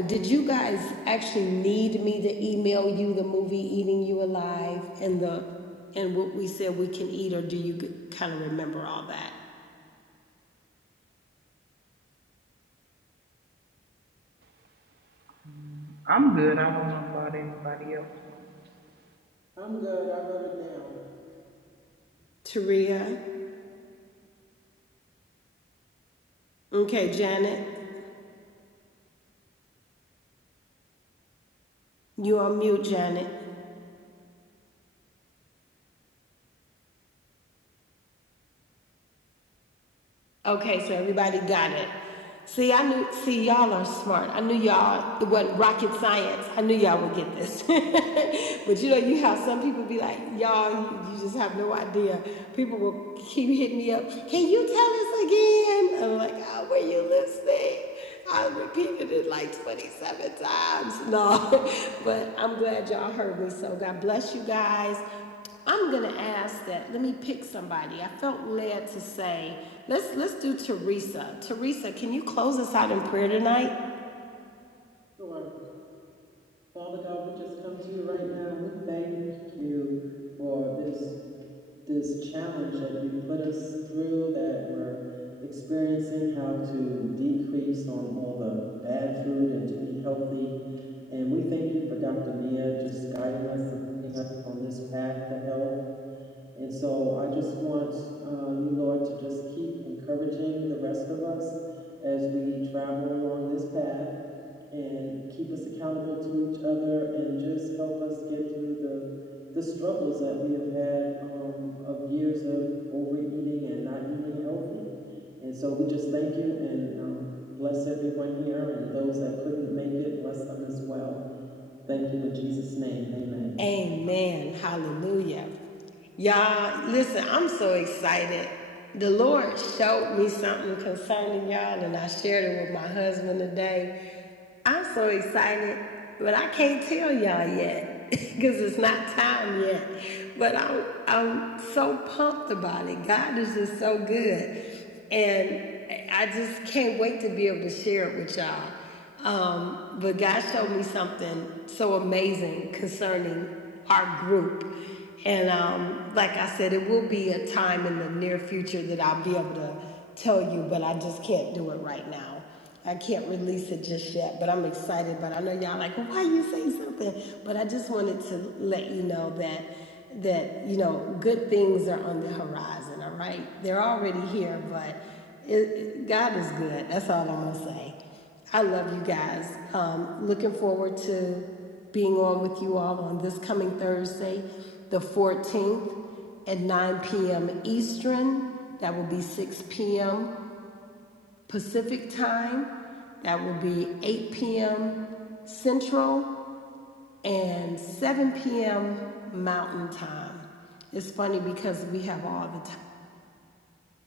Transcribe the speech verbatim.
Did you guys actually need me to email you the movie Eating You Alive and the and what we said we can eat, or do you kind of remember all that? I'm good. I don't know about anybody else. I'm good. I wrote it down. Taria. Okay, Janet. You on mute, Janet. Okay, so everybody got it. See, I knew, see, y'all are smart. I knew y'all, it wasn't rocket science. I knew y'all would get this. But you know, you have some people be like, y'all, you just have no idea. People will keep hitting me up. Can you tell us again? I'm like, oh, were you listening? I repeated it like twenty-seven times. No, but I'm glad y'all heard me. So God bless you guys. I'm going to ask that, let me pick somebody. I felt led to say, let's let's do Teresa. Teresa, can you close us out in prayer tonight? Sure. Father God, we just come to you right now. We thank you for this, this challenge that you put us through, that we're experiencing how to decrease on all the bad food and to be healthy. And we thank you for Doctor Nia just guiding us and putting us on this path to health. And so I just want uh, you, Lord, to just keep encouraging the rest of us as we travel along this path, and keep us accountable to each other, and just help us get through the, the struggles that we have had um, of years of overeating and not eating healthy. And so we just thank you, and um, bless everyone here, and those that couldn't make it, bless them as well. Thank you in Jesus' name. Amen. Amen. Hallelujah. Y'all, listen, I'm so excited. The Lord showed me something concerning y'all, and I shared it with my husband today. I'm so excited, but I can't tell y'all yet because it's not time yet. But I'm, I'm so pumped about it. God is just so good. And I just can't wait to be able to share it with y'all. Um, but God showed me something so amazing concerning our group. And um, like I said, it will be a time in the near future that I'll be able to tell you, but I just can't do it right now. I can't release it just yet, but I'm excited. But I know y'all like, well, why you say something? But I just wanted to let you know that, that you know, good things are on the horizon, all right? They're already here, but it, it, God is good. That's all I'm going to say. I love you guys. Um, looking forward to being on with you all on this coming Thursday, the fourteenth at nine p.m. Eastern. That will be six p.m. Pacific time. That will be eight p.m. Central and seven p.m. Mountain time. It's funny because we have all the time.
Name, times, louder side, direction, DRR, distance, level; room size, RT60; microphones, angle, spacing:
voice 1, 0.0-5.4 5.9-9.3 22.4-23.2 26.7-27.6 32.2-33.3 40.4-41.9 42.6-65.0 65.7-69.5 69.9-73.7 123.6-125.5 126.2-128.5 128.9-134.2 134.6-135.8 136.2-137.8 138.1-144.8 145.1-145.6 145.9-153.5 153.9-159.8 160.2-162.4 162.8-174.9 175.4-177.9 178.5-181.5 181.9-185.8 186.5-188.4 188.8-190.3 191.5-192.7 193.2-195.0 195.5-196.3 197.2-199.0 199.3-200.4 200.9-202.8, left 2 dB, 35° left, 7 dB, 0.9 m, -26 dB
voice 2, 15.4-18.4, right 2 dB, 60° right, 7 dB, 1.0 m, -27 dB
voice 3, 19.6-20.9 75.2-75.5 76.7-79.2 79.5-79.9 80.4-81.1 81.9-85.0 85.4-90.6 91.1-93.6 94.0-95.7 96.6-101.4 102.0-104.1 104.7-109.1 109.5-114.9 115.4-117.2 117.6-121.2 121.9-123.5, equal, 20° right, -3 dB, 4.2 m, -30 dB
26.5 x 16.5 x 8.1 m, 2.5 s
head